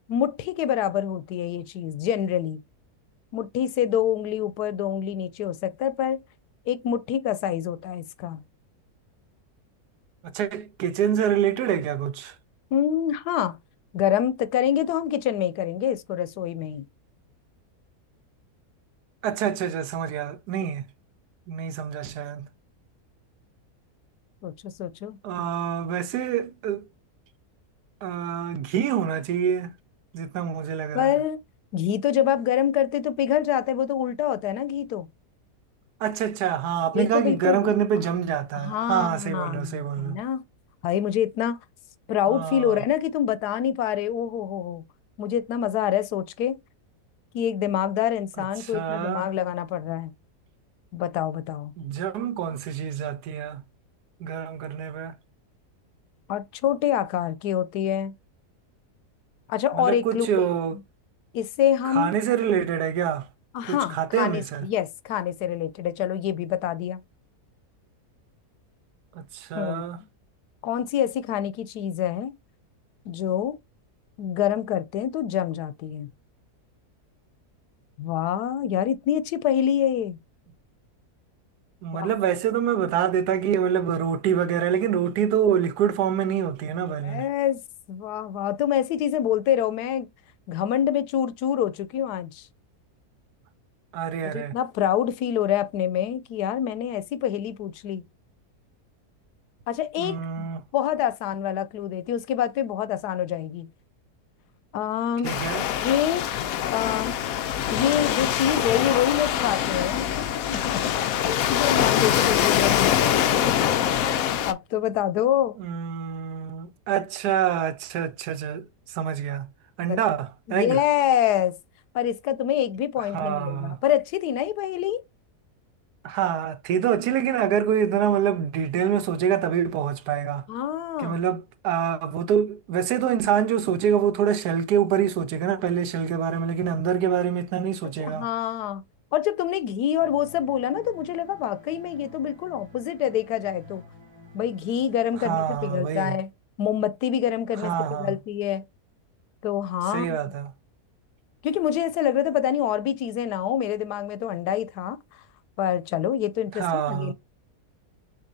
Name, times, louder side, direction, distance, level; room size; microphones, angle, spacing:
voice 1, 0.1-2.6 3.3-6.2 6.7-8.4 12.7-13.6 13.9-16.8 24.4-25.2 30.9-31.4 31.7-35.1 36.9-37.7 38.5-40.4 40.8-41.6 42.1-44.8 45.2-46.6 47.3-50.1 50.9-51.7 56.3-58.1 59.5-60.3 61.3-62.1 63.5-67.0 69.5-69.8 70.6-72.3 73.1-73.6 74.2-76.1 78.0-80.2 81.9-82.1 87.0-87.6 87.9-90.1 90.5-92.5 94.2-98.0 99.7-100.5 100.7-103.7 104.7-105.3 105.8-106.3 106.6-107.2 107.7-110.1 110.5-110.9 111.3-113.0 114.5-115.6 119.8-120.0 120.5-121.6 121.9-125.0 130.5-131.2 138.0-138.8 139.1-143.8 144.3-146.3 146.6-148.6 149.4-150.3 151.4-155.0 155.6-157.1, left 10 dB, 90° left, 1.1 m, -26 dB
voice 2, 10.2-12.3 19.2-20.8 21.5-22.5 25.2-26.8 28.0-29.7 30.1-31.1 36.0-40.2 42.3-42.8 48.4-49.3 51.8-53.6 54.2-55.1 59.7-60.8 61.8-63.3 63.7-64.7 69.2-70.0 81.8-87.3 93.9-94.5 100.0-100.6 105.2-105.6 115.6-119.5 119.8-120.8 123.1-123.8 126.0-130.4 131.0-138.3 145.2-146.2 147.6-148.2 149.9-150.5 156.5-157.1, right 9 dB, 80° right, 1.2 m, -26 dB
Waves surf, 105.3-114.5, left 10 dB, 70° left, 0.9 m, -24 dB
sound 1, 140.0-145.6, left 4 dB, 20° right, 0.8 m, -49 dB
6.6 x 2.6 x 2.7 m
omnidirectional pair, 1.7 m